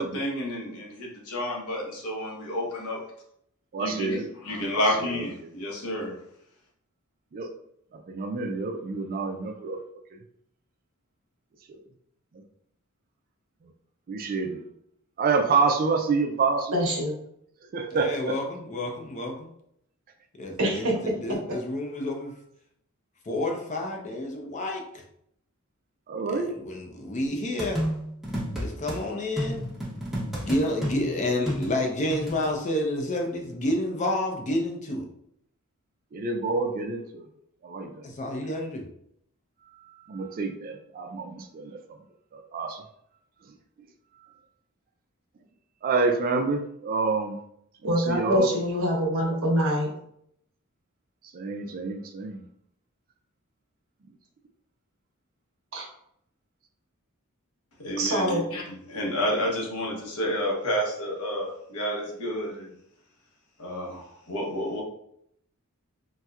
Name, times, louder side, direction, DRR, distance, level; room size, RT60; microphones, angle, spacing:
voice 1, 0.0-3.0 3.8-6.1 57.8-62.7 63.6-64.8, equal, 80° left, -2 dB, 0.9 m, -30 dB
voice 2, 3.7-4.3 4.7-5.5 7.3-7.5 7.9-10.2 11.7-11.8 12.3-12.4 14.1-14.6 15.2-16.8 17.6-18.4 20.9-21.0 26.1-26.5 36.1-37.3 37.6-38.1 39.6-41.8 42.3-42.8 43.4-43.5 44.1-44.4 45.8-47.4 47.8-48.5 51.3-52.4, right 4 dB, 40° right, 4 dB, 0.4 m, -28 dB
voice 3, 16.7-17.1 20.6-20.9 47.8-49.9 55.7-55.9 58.0-58.4, equal, 65° right, -2 dB, 1.0 m, -24 dB
voice 4, 17.9-19.5 20.4-22.3 23.3-25.0 26.3-27.8 28.6-29.7 30.4-35.1 38.0-38.8, left 1 dB, 35° left, 1 dB, 0.5 m, -29 dB
sound 1, 27.6-29.0 29.4-32.5, equal, ahead, 0.8 m, -31 dB
4.1 x 2.2 x 2.3 m, 0.72 s
head